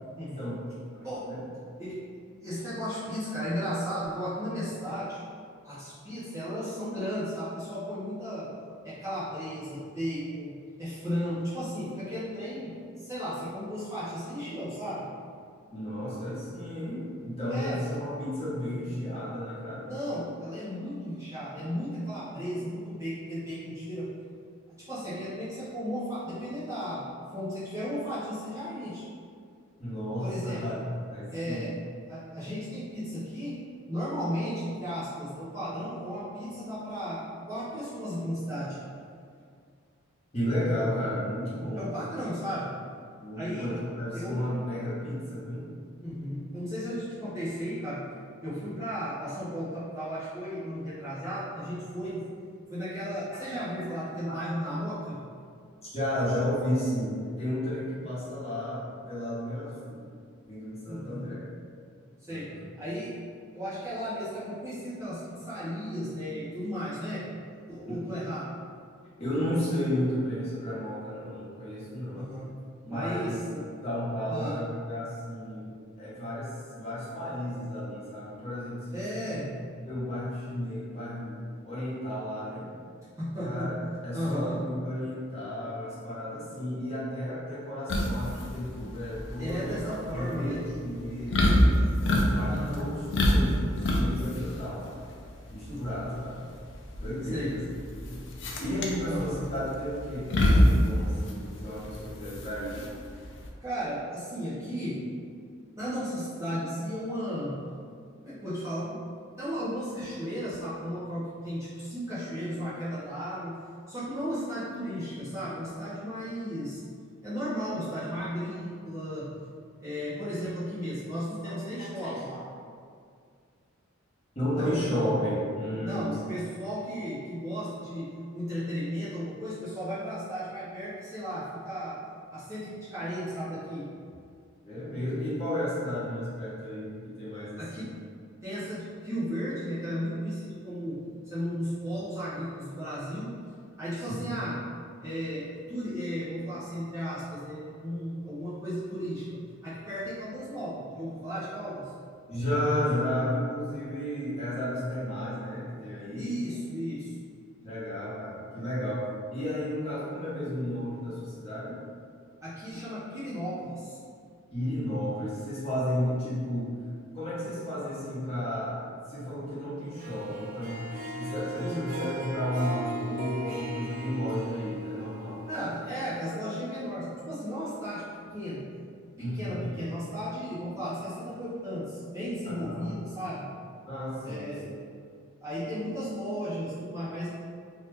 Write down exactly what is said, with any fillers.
Então, Ó, e- esse negócio de pizza, cara, é engraçado, igual aqui na minha cidade, as pizzas, elas são grandes, sabe? O pessoal põe muita, é calabresa, bacon, é frango, tipo assim, fica aquele trem, sei lá, você come duas fatias, você encheu, sabe? Nossa, aí sim, hein? Então deve É, ser uma pizza bem recheada, né, cara? não, ela é muito recheada, é muita calabresa, muito bacon, aquele bacon tira. Tipo assim, aquele trem que você come uma fatia, dependendo da fome que você tiver, uma fatia você já enche. Por Nossa, exemplo, cara, aí sim. é, a, a gente tem pizza aqui, normalmente, entre aspas, no padrão, uma pizza dá para quatro pessoas aqui na cidade. Que legal, cara, muito É bom. o padrão, sabe? Muito bom. Aí, Então deve ser eu, uma mega pizza, viu? uhum, eu não sei se eu te contei isso aí, cara. Eu fui para São Paulo, capital, acho que foi um ano retrasado. A gente foi, foi naquela. Você já ouviu falar daquele bairro na Moca? Já, já ouvi sim. Tem um trem que passa lá pela linha azul, vindo de Santo Uhum, André. sei. Aí, eu acho que é lá mesmo que é muito conhecido pelas pizzarias, né, e tudo mais, né? Ou, ou tô errado? Eu não sei muito bem sobre a Moca, não, não conheço não. Aham. Mas Mas, tá um ah, valor é assim, é várias, vários países ali, sabe? Por exemplo, se você for, é, tem um bairro chinês, bairro oriental lá, né? Cara, é só aham, comida oriental, umas paradas assim, e até a decoração, a arquitetura é toda é dessa oriental, tem forma igreja mesmo. chinesa, vários Aham, poucos tipos de comida oriental misturados, cara. Doideira, sei. assim. E aí, na sua cidade tem o quê? Tem de bom, assim, se uma pessoa quiser sair? Cara, assim, aqui, na nossa cidade, assim, é uma. Como é que eu vou te falar? Tem uma- algumas cachoeiras, sabe? Uma qual que tem tipo cinco cachoeiras, uma queda d'água. Só que não é uma cidade turística, sabe? É uma cidade mais. É normal, uma cidade mais agrícola. É, por exemplo, aqui mesmo, nós não temos nem shopping. Não tem Então, shopping. não, o Hum, pessoal que, que gosta de um entretenimento, alguma coisa, o pessoal vai para a cidade mais perto, que sei lá, fica a cento e vinte km, sabe, daqui. beleza. E qual é a cidade mais perto aí que tem mais assim? Aqui tem essa de Rio Verde, né, que ela é muito conhecida como sendo um dos polos agrícolas do Brasil. Aí, tipo assim, ah, é, turi- é, vamos falar assim, entre aspas, né, um- alguma coisa turística. Aqui perto tem Caldas Novas. Já ouviu falar de Caldas? Já, já. Inclusive, é as águas termais, né? Que tem aí. Isso, isso. Legal, cara. Que legal. E aí, no caso, como é mesmo o nome da sua cidade? Aqui chama Quirinópolis. Irinópolis. Vocês fazem, tipo... Como é que vocês fazem, assim, pra... Você falou que não tem shopping, então... Se se você Uhum. quiser comprar uma roupa, alguma coisa, tem loja aí, né? Normal. Ah, é, aquelas lojinhas menores. Tipo assim, não é uma cidade pequena. Pequena, Uhum. pequena. É uma cidade, vamos falar, de sessenta mil habitantes. Bem desenvolvida, Ah, sabe? ah, sim, É, sim. aí tem muitas lojas, tudo mais, mas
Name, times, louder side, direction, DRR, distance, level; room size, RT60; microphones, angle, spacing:
voice 1, 0.2-0.6 1.0-1.3 1.8-2.0 2.4-5.2 5.6-8.5 8.8-15.1 17.5-17.8 19.9-24.1 24.9-27.1 27.3-29.0 30.2-30.8 31.3-31.7 32.1-33.6 33.9-38.8 41.7-42.7 43.3-43.7 44.1-44.4 46.0-48.0 48.4-52.2 52.7-55.2 60.9-61.4 62.2-62.5 62.7-63.1 63.5-67.3 67.7-68.6 72.1-72.5 72.9-73.7 74.3-74.6 78.9-79.5 83.2-83.7 84.1-84.6 89.4-90.7 92.5-93.0 94.5-94.7 95.7-96.0 97.3-97.5 99.0-99.4 103.6-105.0 105.8-107.6 108.2-109.0 109.4-113.6 113.9-116.8 117.2-119.3 119.8-122.3 124.6-124.9 125.8-132.0 132.3-133.9 137.6-138.0 138.4-141.0 141.3-143.4 143.8-144.6 145.0-151.9 156.1-157.1 162.4-164.0 171.6-171.8 175.5-178.0 178.3-178.7 179.0-183.5 184.2-184.8 185.4-187.3, equal, 15° right, -13 dB, 0.8 m, -35 dB
voice 2, 0.9-1.4 15.7-19.9 29.8-30.7 31.1-31.7 40.3-41.9 43.2-45.7 54.3-54.4 55.9-60.0 60.4-61.4 62.3-62.6 67.9-68.0 69.2-72.3 72.8-73.3 73.8-75.7 76.0-79.5 79.8-81.4 81.6-82.7 83.4-83.7 84.0-91.6 92.0-95.0 95.5-96.4 97.0-97.6 98.0-98.2 98.6-102.7 122.0-122.4 124.3-126.1 134.6-137.9 144.1-144.2 152.3-156.3 157.6-161.8 164.5-166.7 167.1-170.9 171.1-175.4 179.2-179.7 182.4-183.0 183.9-184.5, equal, 30° left, -10 dB, 1.0 m, -33 dB
sound 1, 87.9-103.5, left 1 dB, 60° left, 0.4 m, -27 dB
Harp, 170.0-176.3, right 1 dB, 45° right, 0.4 m, -38 dB
2.9 x 2.4 x 3.4 m, 2.2 s
head